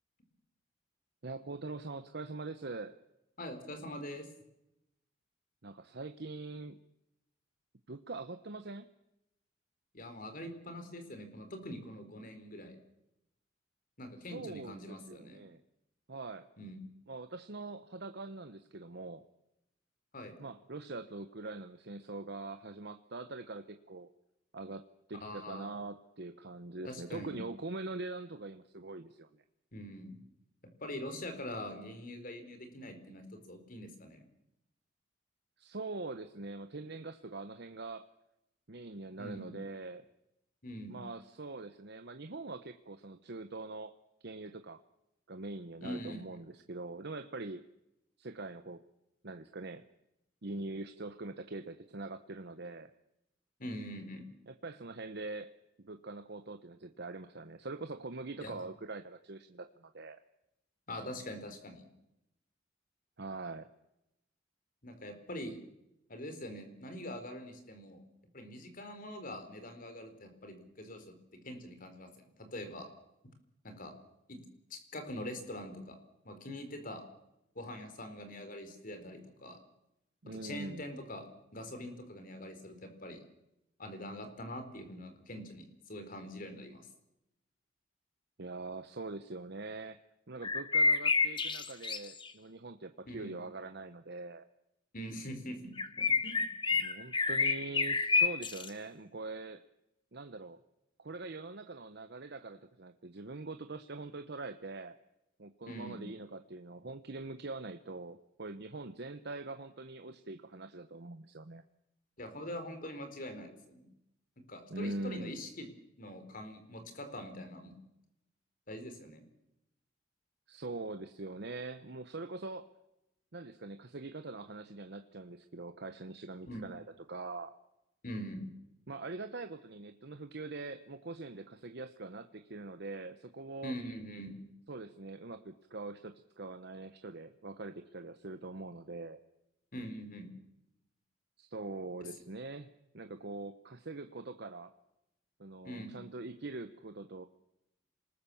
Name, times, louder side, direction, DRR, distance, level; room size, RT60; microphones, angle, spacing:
voice 1, 1.2-3.0 5.6-6.8 7.9-8.9 14.3-15.6 16.1-16.5 17.1-19.2 20.4-24.1 24.5-29.3 35.6-38.1 38.7-40.0 40.9-43.9 44.2-44.8 45.3-47.6 48.2-48.8 49.2-49.8 50.4-52.9 54.5-55.5 55.8-60.2 63.2-63.7 80.2-80.8 88.4-90.0 90.3-94.4 96.8-99.6 100.1-100.6 101.0-105.0 105.4-111.6 114.7-115.3 120.5-122.7 123.3-126.8 127.1-127.5 128.9-133.7 134.7-139.2 141.4-144.7 145.4-147.3, right 3 dB, 60° right, 8 dB, 1.0 m, -43 dB
voice 2, 3.4-4.3 9.9-12.8 14.0-15.5 16.6-16.8 20.1-20.4 25.2-25.7 26.8-27.4 29.7-30.2 30.8-34.2 39.2-39.6 40.6-41.0 45.8-46.4 53.6-54.3 58.4-58.6 60.9-61.9 64.8-65.6 66.1-68.0 68.3-72.9 73.6-73.9 74.3-74.4 74.7-76.0 76.2-77.0 77.5-79.6 80.3-83.3 83.8-86.8 93.1-93.4 94.9-96.4 105.7-106.0 112.2-113.9 114.5-115.7 116.0-117.8 118.7-119.3 126.5-126.6 128.0-128.5 133.6-134.4 139.7-140.3 145.6-146.0, left 1 dB, 45° left, 7 dB, 4.2 m, -44 dB
sound 1, 90.4-92.3 95.8-98.7, left 4 dB, 25° left, 1.2 m, -29 dB
27.0 x 20.0 x 7.1 m, 0.86 s
head